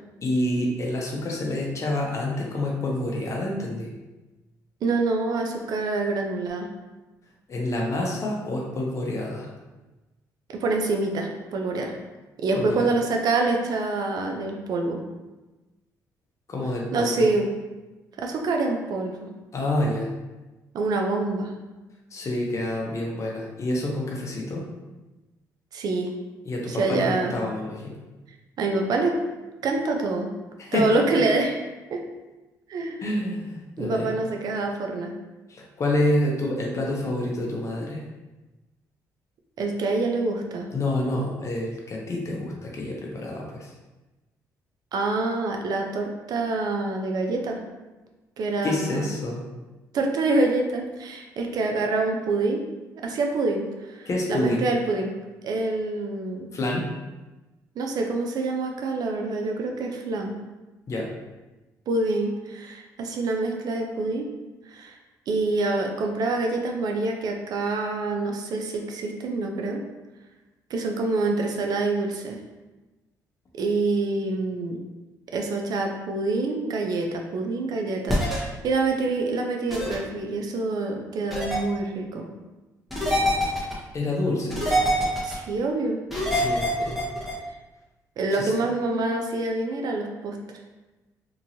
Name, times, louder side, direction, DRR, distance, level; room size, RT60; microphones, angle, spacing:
voice 1, 0.2-3.9 7.5-9.5 12.5-12.8 16.5-17.3 19.5-20.1 22.1-24.7 26.4-28.0 30.6-30.8 33.0-34.1 35.5-38.0 40.7-43.7 48.6-49.4 54.1-54.6 56.5-56.9 60.9-61.1 83.9-84.6 86.4-87.0 88.3-88.5, left 1 dB, 45° left, -1 dB, 0.7 m, -28 dB
voice 2, 4.8-6.7 10.5-11.9 12.4-15.0 16.9-17.5 18.2-19.3 20.7-21.5 25.7-26.1 26.7-27.3 28.6-29.2 29.6-30.3 30.7-31.6 31.9-32.0 32.7-33.0 33.8-35.1 39.6-40.7 44.9-47.6 48.4-49.0 49.9-52.6 52.9-55.1 55.4-56.5 57.8-60.4 61.9-64.3 64.7-65.0 65.3-69.8 70.7-72.4 73.6-74.8 75.3-82.3 85.2-86.0 88.2-90.4, right 3 dB, 65° right, 2 dB, 0.5 m, -26 dB
sound 1, 78.1-78.4 79.7-80.0 81.3-81.6 82.9-83.7 84.5-85.3 86.1-87.3, equal, ahead, 1.0 m, -24 dB
2.9 x 2.6 x 2.6 m, 1.1 s
cardioid pair, 75°, 7 cm